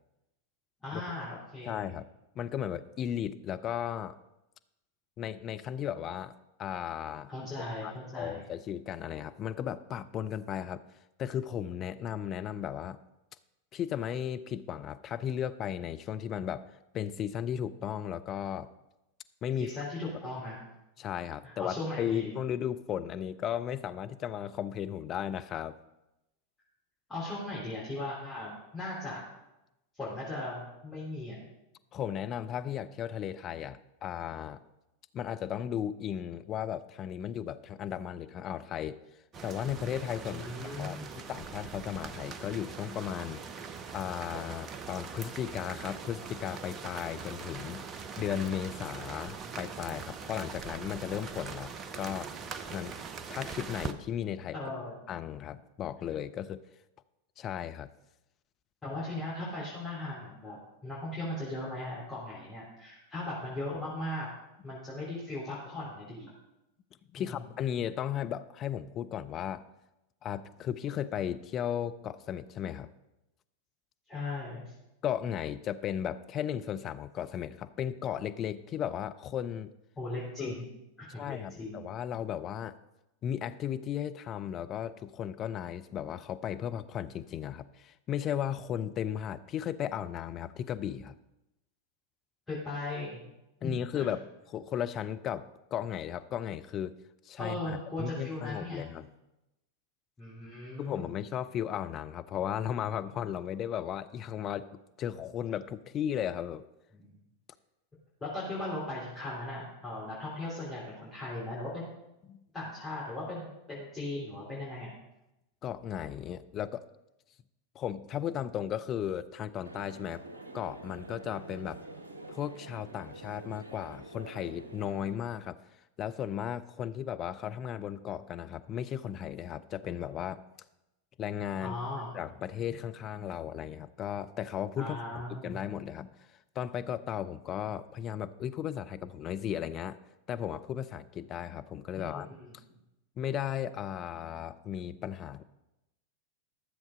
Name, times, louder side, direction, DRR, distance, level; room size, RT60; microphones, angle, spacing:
voice 1, 0.8-1.9 7.3-8.4 19.6-20.6 21.4-22.3 27.1-29.2 29.9-31.4 40.2-41.1 54.5-55.0 58.8-60.6 60.8-64.3 64.6-66.3 67.2-67.4 74.1-74.7 80.0-80.7 81.0-81.8 92.5-93.2 93.6-94.1 97.4-98.8 100.2-101.2 107.0-107.1 108.2-111.9 112.5-114.9 131.6-132.1 134.8-135.6 141.9-142.5, left 2 dB, 10° left, -8 dB, 3.4 m, -38 dB
voice 2, 1.7-2.1 2.4-4.2 5.2-6.3 6.6-7.3 7.8-10.8 11.2-13.0 13.7-18.7 19.4-19.7 21.0-25.8 31.9-34.6 35.1-39.0 39.4-40.5 40.8-43.4 43.9-47.9 48.2-52.3 52.7-53.0 53.3-54.6 55.1-56.6 57.4-57.9 67.1-69.7 70.2-72.9 75.0-79.7 80.4-80.6 81.2-82.7 83.2-91.1 93.6-94.2 94.5-96.9 97.2-99.1 100.8-104.7 105.0-106.7 112.3-112.4 115.6-116.8 117.7-120.2 120.5-121.8 122.3-125.6 126.0-130.4 131.2-131.8 132.1-135.0 135.3-136.1 136.6-140.0 140.3-142.3 143.2-145.4, left 9 dB, 30° left, 10 dB, 0.5 m, -35 dB
sound 1, 39.3-53.9, right 6 dB, 25° right, 0.7 m, -42 dB
sound 2, 119.6-125.2, right 2 dB, 75° right, 0.8 m, -46 dB
13.5 x 7.2 x 5.2 m, 0.93 s
figure-of-eight pair, 90°, 0 cm